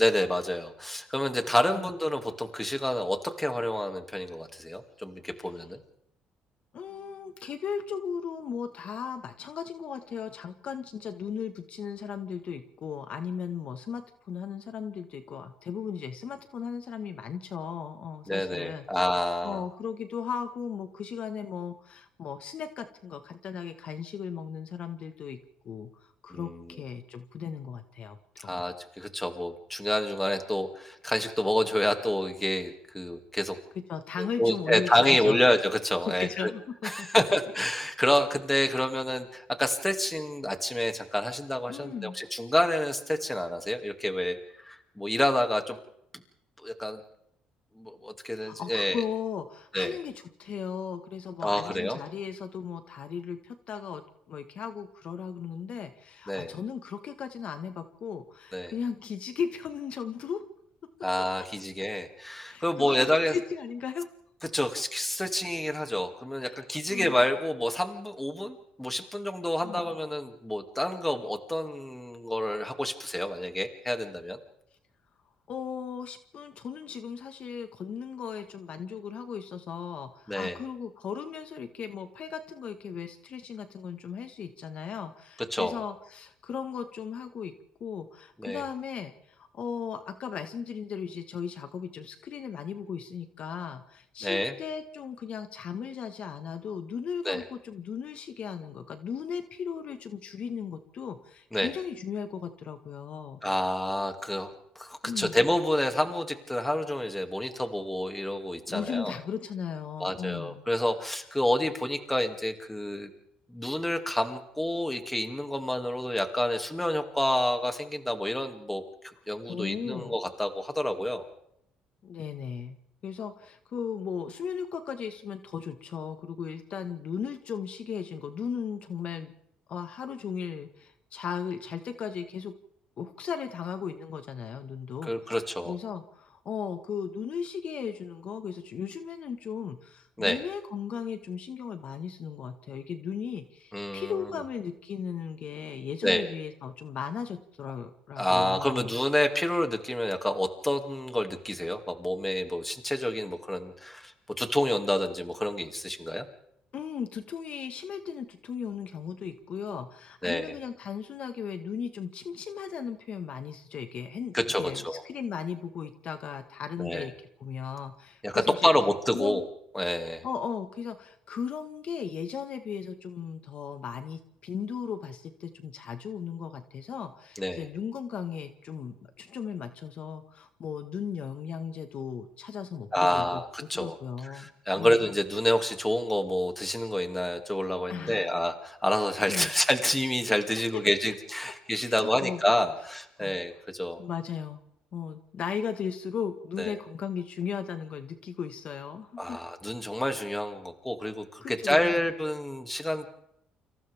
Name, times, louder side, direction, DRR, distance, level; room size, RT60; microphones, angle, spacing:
voice 1, 0.0-5.8 18.3-19.6 26.3-26.5 28.4-33.6 34.2-36.5 36.8-44.4 44.6-45.8 46.6-47.0 47.8-49.0 49.7-50.0 51.4-52.0 56.3-56.5 58.5-58.7 61.0-63.4 64.5-74.4 80.3-80.6 85.5-85.8 88.4-88.6 94.2-94.5 97.2-97.4 101.5-101.7 103.4-109.2 110.0-113.1 113.5-118.8 119.3-121.3 135.0-135.7 140.2-140.4 143.7-144.2 146.0-146.3 148.2-154.1 154.4-156.3 160.2-160.5 164.3-165.0 166.8-167.1 168.2-169.4 169.7-170.2 177.4-177.6 182.9-183.9 184.3-194.0 196.6-196.7 199.2-203.1, left 1 dB, 5° left, 5 dB, 2.5 m, -28 dB
voice 2, 6.7-18.8 19.4-25.4 25.6-28.6 33.7-35.4 36.1-37.1 41.7-42.2 48.3-54.0 54.3-60.4 62.5-64.1 66.3-67.2 69.6-69.8 75.5-87.5 87.8-103.4 105.0-105.3 108.7-110.7 119.5-120.2 122.0-122.8 123.0-129.3 129.7-132.5 133.0-148.9 156.7-168.7 169.1-169.4 170.2-183.4 183.7-185.0 187.9-188.4 189.3-189.5 190.3-190.4 191.9-192.4 193.2-193.4 194.0-194.6 194.9-199.4 201.4-202.0, left 7 dB, 50° left, 8 dB, 1.6 m, -36 dB
29.0 x 26.5 x 3.6 m, 0.75 s
cardioid pair, 130°, 3 cm